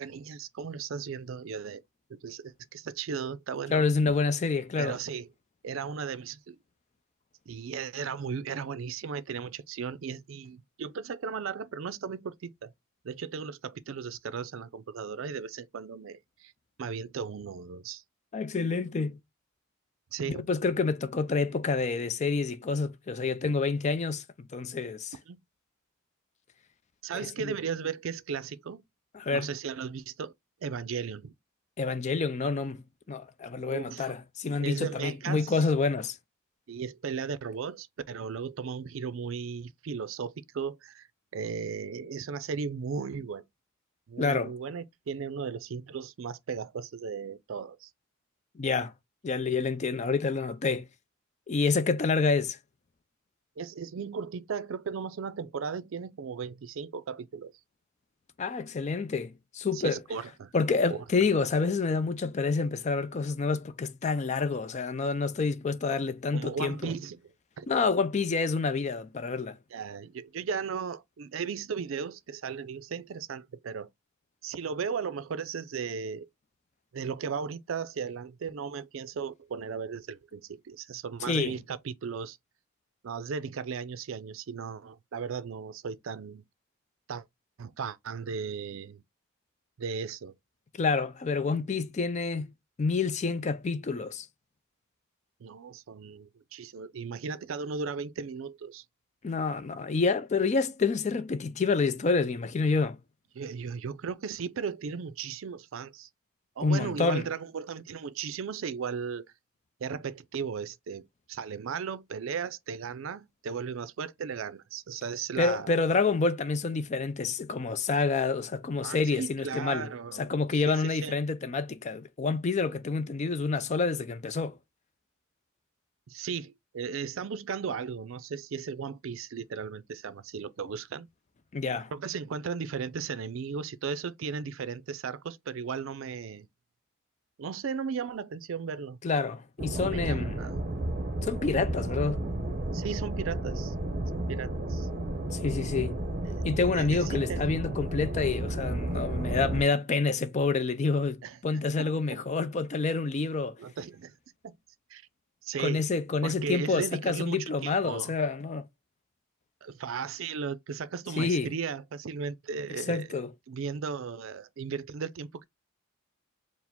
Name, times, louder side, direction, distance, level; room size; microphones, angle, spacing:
voice 1, 0.0-1.8 2.1-3.9 4.8-5.3 5.6-6.6 7.5-12.7 13.0-16.5 16.8-18.0 20.1-20.4 23.4-23.5 25.3-25.4 27.0-28.8 29.3-30.3 30.6-31.3 33.7-34.1 34.6-35.6 36.7-41.1 41.3-43.4 44.1-47.9 53.6-57.5 59.7-60.5 60.9-61.0 65.9-66.0 66.3-67.2 67.6-67.7 69.7-73.9 74.4-76.3 76.9-82.4 83.0-86.4 87.1-87.2 87.6-89.0 89.8-90.3 95.4-98.8 103.3-106.1 106.6-109.3 109.8-115.7 118.8-121.2 126.1-131.1 131.9-136.5 137.4-139.0 139.8-140.5 142.7-143.7 144.1-144.9 146.7-147.6 151.2-152.2 153.6-154.1 154.4-154.5 154.9-155.0 155.4-155.9 156.2-158.1 159.6-163.1 163.5-165.5, right 6 dB, 75° right, 0.4 m, -36 dB
voice 2, 3.7-5.0 18.3-19.2 20.5-25.1 27.4-27.5 29.1-29.5 31.8-32.8 33.1-36.2 44.2-44.5 48.6-48.9 49.2-50.9 51.5-52.6 58.4-60.0 60.5-66.9 67.7-69.6 81.2-81.5 90.8-92.5 92.8-94.3 99.2-103.0 106.6-107.3 115.4-119.9 120.2-124.6 131.5-131.9 139.0-140.4 141.2-142.2 145.3-146.0 146.4-153.6 155.6-158.6 161.2-161.5 162.8-163.3, left 4 dB, 35° left, 0.4 m, -28 dB
sound 1, 139.6-149.6, right 1 dB, 40° right, 0.7 m, -32 dB
4.8 x 2.0 x 3.5 m
head